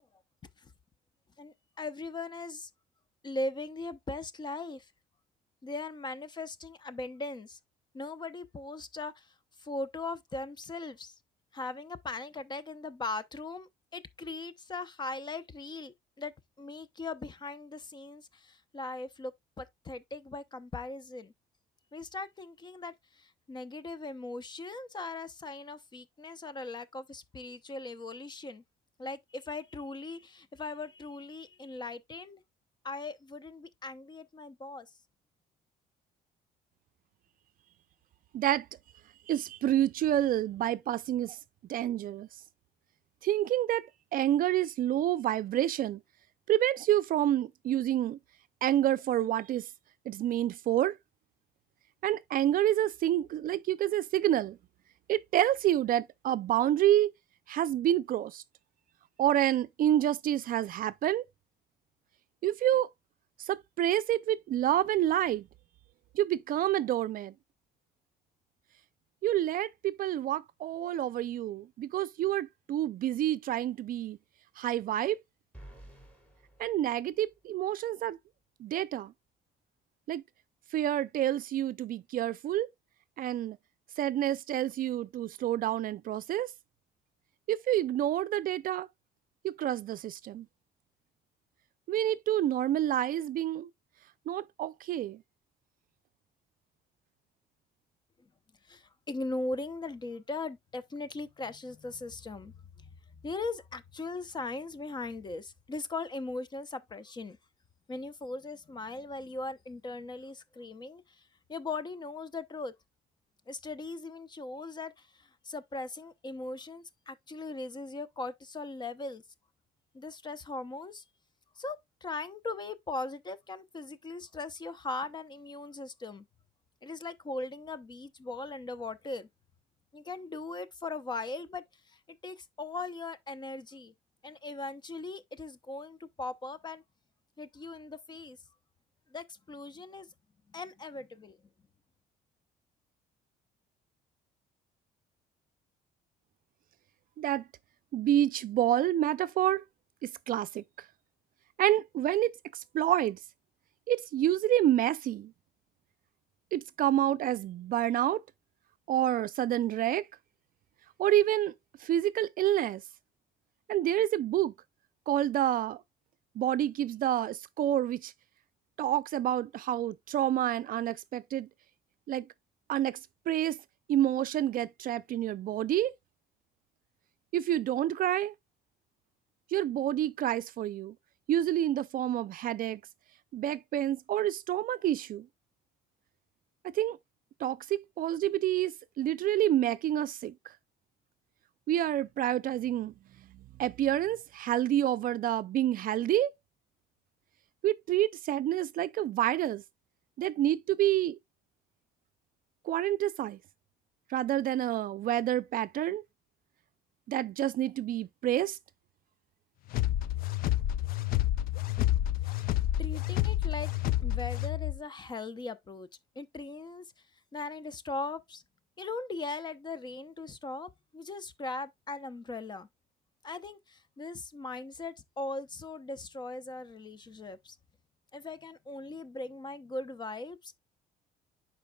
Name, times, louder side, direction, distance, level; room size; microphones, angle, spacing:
voice 1, 1.4-2.7 3.2-4.9 5.6-7.6 7.9-11.2 11.5-19.3 19.6-21.3 21.9-28.6 29.0-32.4 32.8-34.9 98.6-102.9 103.2-107.4 107.9-112.7 113.5-119.2 119.9-121.0 121.6-126.3 126.8-129.3 129.9-133.9 134.2-136.8 137.4-138.4 139.1-140.1 140.5-141.4 212.2-213.7 214.0-215.9 216.2-216.8 217.3-218.4 218.8-222.7 223.2-227.6 228.1-230.5, left 3 dB, 25° left, 0.8 m, -39 dB
voice 2, 38.3-38.6 39.3-41.4 41.7-42.3 43.2-43.9 44.1-46.0 46.5-48.2 48.6-49.6 50.1-51.0 52.0-54.6 55.1-57.1 57.5-58.4 59.2-61.2 62.4-62.9 63.5-65.4 66.2-67.3 69.2-74.2 74.6-75.2 76.6-78.2 78.6-79.1 80.1-80.2 80.7-82.7 83.2-83.6 84.0-86.5 87.5-88.9 89.4-90.5 91.9-93.7 94.3-95.2 147.2-147.4 147.9-149.6 150.0-150.6 151.6-152.3 152.7-153.2 153.9-155.3 156.5-158.2 158.9-160.0 161.0-161.5 161.8-162.8 163.7-164.5 165.1-165.8 166.4-168.1 168.8-171.5 172.1-172.2 172.7-173.0 173.3-173.6 173.9-175.9 177.3-178.3 179.5-180.9 181.3-182.8 183.3-185.3 186.7-187.0 187.4-187.6 188.0-190.3 191.7-192.9 193.6-196.3 197.6-199.6 200.2-201.2 202.7-203.4 204.1-206.0 207.1-208.6, right 12 dB, 55° right, 0.5 m, -28 dB
sound 1, 75.5-77.7, right 1 dB, 10° left, 2.6 m, -53 dB
sound 2, 209.7-214.8, left 13 dB, 60° left, 0.4 m, -29 dB
11.0 x 4.6 x 2.3 m
cardioid pair, 110°, 17 cm